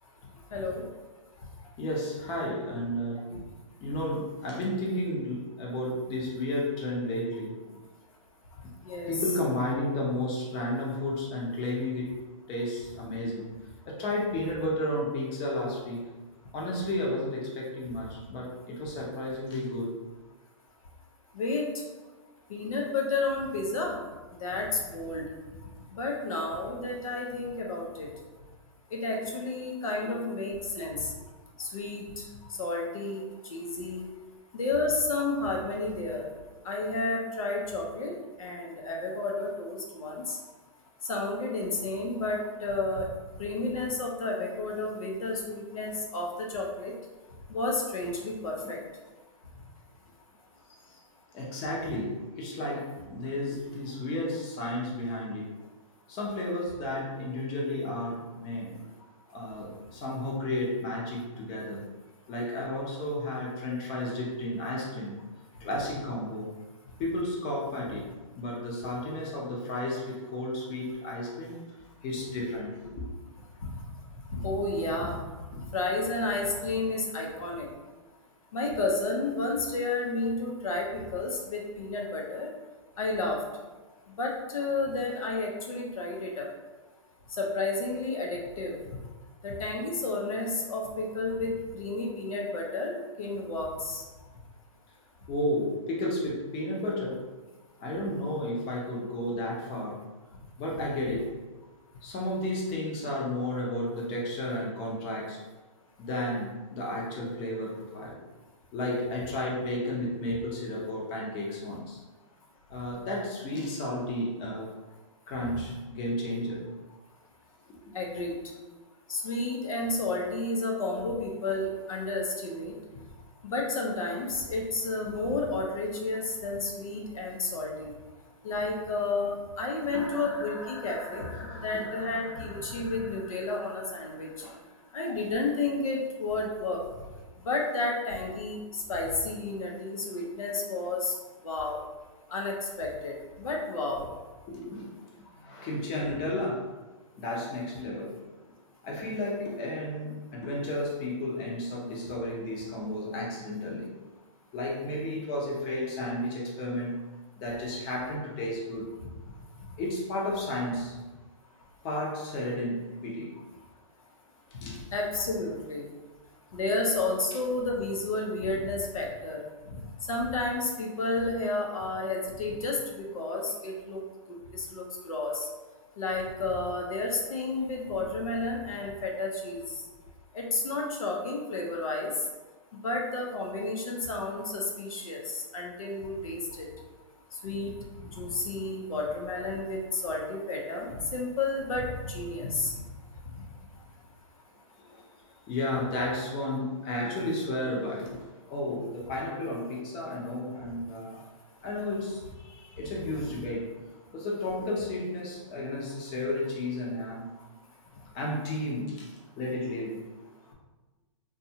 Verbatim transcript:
Hello. Yes, hi, and uh, you know, I've been thinking about this weird trend lately. People Yes. combining the most random foods and claiming it tastes amazing. I tried peanut butter on pizza last week. Honestly, I wasn't expecting much, but it was surprisingly good. Wait, peanut butter on pizza? That's bold. But now that I think about it, it actually kind of makes sense. Sweet, salty, cheesy. There's some harmony there. I have tried chocolate and avocado toast once. Sounded insane, but uh, creaminess of the avocado with the sweetness of the chocolate was strangely perfect. Exactly. It's like there's this weird science behind it. Some flavors that individually are may uh, somehow create magic together. Like I've also had French fries dipped in ice cream, classic combo. People scoff at it, but the saltiness of the fries with cold sweet ice cream hits different. Oh, yeah, fries and ice cream is iconic. My cousin once dared me to try pickles with peanut butter. I laughed, but uh, then I actually tried it up. Surprisingly addictive. The tangy sourness of pickle with creamy peanut butter kind works. Oh, pickles with peanut butter. I don't know if I could go that far, but I get it. Some of these things are more about the texture and contrast than the actual flavor profile. Like I tried bacon with maple syrup or pancakes once. Uh, that sweet, salty uh, crunch game changer. Agreed. Sweet and salty is a combo people underestimate, but sometimes it's uh, more outrageous than sweet and salty. Like, uh, I went to a quirky cafe that had kimchi with Nutella on a sandwich. I didn't think it would work, but that tangy, spicy, nutty sweetness was wow, unexpected, but wow. Kimchi and Nutella, that's next level. I feel like an adventurous people ends up discovering these combos accidentally. Like maybe it was a failed sandwich experiment that just happened to taste good. It's part of science, part serendipity. Absolutely. There's also the visual weirdness factor. Sometimes people here are hesitate just because it looks it looks gross. Like uh, there's thing with watermelon and feta cheese. It's not shocking flavor wise, but the combination sounds suspicious until you taste it. Sweet, juicy watermelon with salty feta. Simple but genius. Yeah, that's one I actually swear by. Oh, the pineapple on pizza, I know, and uh, I know it's it's a huge debate. There's a tropical sweetness against the savory cheese and ham. I'm team. Let it live.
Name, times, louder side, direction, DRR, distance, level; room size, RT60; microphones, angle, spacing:
voice 1, 0.5-0.8 3.3-3.4 8.8-9.1 21.3-21.7 22.5-24.0 24.4-25.2 25.9-28.1 28.9-31.1 31.6-32.2 32.6-34.1 34.5-36.3 36.6-40.4 41.1-43.1 43.4-46.9 47.5-48.8 73.6-73.7 74.3-75.2 75.6-77.7 78.5-82.5 83.0-83.4 84.2-86.5 87.4-88.8 89.4-94.0 115.4-115.5 117.9-118.4 119.1-122.7 123.4-127.9 128.4-131.3 131.5-134.3 134.9-136.8 137.4-141.2 141.4-141.8 142.3-144.1 164.9-165.8 166.5-169.4 169.7-169.8 170.1-172.8 173.1-174.0 174.5-175.5 176.0-179.6 180.3-182.1 182.7-186.7 187.4-187.7 188.2-192.7, left 3 dB, 80° left, 0 dB, 0.7 m, -31 dB
voice 2, 1.8-3.3 3.8-7.6 9.1-12.2 12.5-13.5 13.9-16.1 16.5-19.9 30.1-30.2 48.6-48.7 50.7-51.0 51.3-55.5 56.1-58.7 59.3-61.8 62.3-65.2 65.6-66.5 67.0-68.1 68.3-71.6 72.0-73.1 74.8-75.1 95.3-97.3 97.8-100.0 100.6-101.3 102.0-105.4 106.0-108.2 108.7-112.0 112.7-114.7 115.3-116.6 117.7-117.9 129.9-130.0 131.4-131.8 134.4-134.6 144.5-144.9 145.4-146.7 147.2-148.2 148.8-153.9 154.5-157.0 157.4-158.9 159.8-161.0 161.8-163.4 164.6-164.9 194.8-195.0 195.5-201.2 201.6-203.7 204.1-207.3 208.1-209.1 209.4-210.0, left 1 dB, 30° left, -3 dB, 0.7 m, -32 dB
sound 1, 129.9-134.9, left 2 dB, 55° left, 1.2 m, -45 dB
2.6 x 2.3 x 2.7 m, 1.3 s
hypercardioid pair, 130°, 17 cm